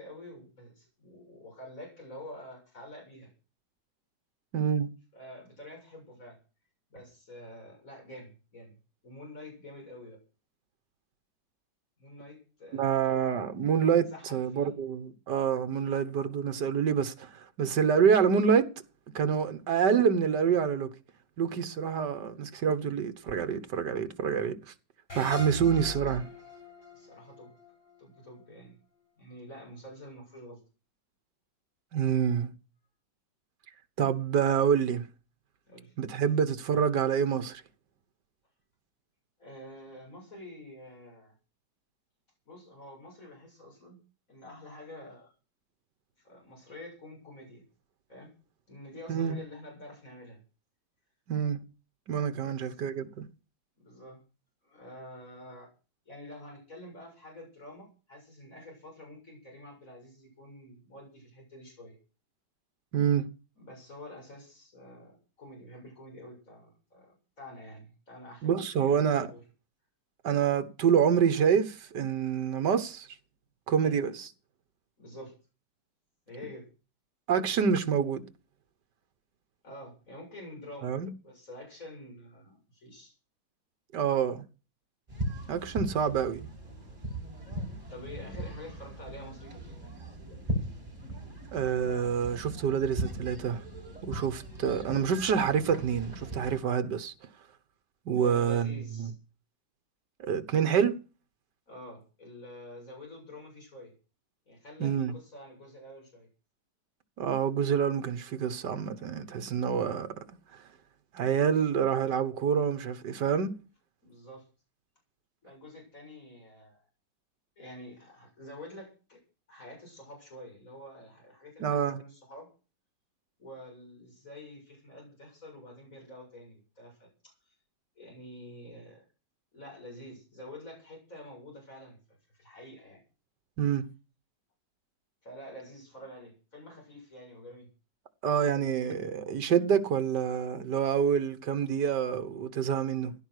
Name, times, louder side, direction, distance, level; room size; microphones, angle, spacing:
voice 1, 0.0-3.3 5.1-6.4 6.9-8.8 9.0-10.2 12.0-12.9 14.1-14.7 26.9-27.5 28.0-28.8 29.2-30.6 35.7-35.9 39.4-41.3 42.5-44.0 44.3-45.3 46.2-47.6 48.1-48.3 48.7-50.4 52.4-52.8 53.8-54.2 54.6-55.7 56.1-62.0 63.6-69.4 73.8-74.0 75.0-75.3 76.3-76.7 79.6-83.1 87.9-89.8 98.1-99.1 101.7-103.9 104.5-106.3 114.0-114.5 115.4-116.8 117.6-119.2 119.5-122.5 123.4-127.5 128.0-129.0 129.5-132.0 132.3-133.0 135.2-137.7, left 1 dB, 45° left, 8.0 m, -48 dB
voice 2, 4.5-4.9 12.7-14.1 14.3-18.7 19.2-20.9 21.4-24.6 25.2-26.3 31.9-32.5 34.0-35.1 36.0-37.6 49.1-49.4 51.3-51.6 52.1-53.3 62.9-63.3 68.4-69.3 70.2-73.1 73.7-74.3 77.3-78.2 80.8-81.1 83.9-84.4 85.5-86.5 91.5-93.6 94.0-97.1 98.1-98.7 99.0-99.1 100.2-101.0 104.8-105.1 107.2-110.1 111.1-113.5 121.6-122.0 133.6-133.8 138.2-143.1, right 7 dB, 70° right, 1.9 m, -27 dB
sound 1, 25.1-28.4, equal, 30° left, 7.2 m, -41 dB
sound 2, 85.1-96.6, right 1 dB, 20° right, 6.0 m, -39 dB
16.5 x 10.5 x 6.5 m
omnidirectional pair, 1.9 m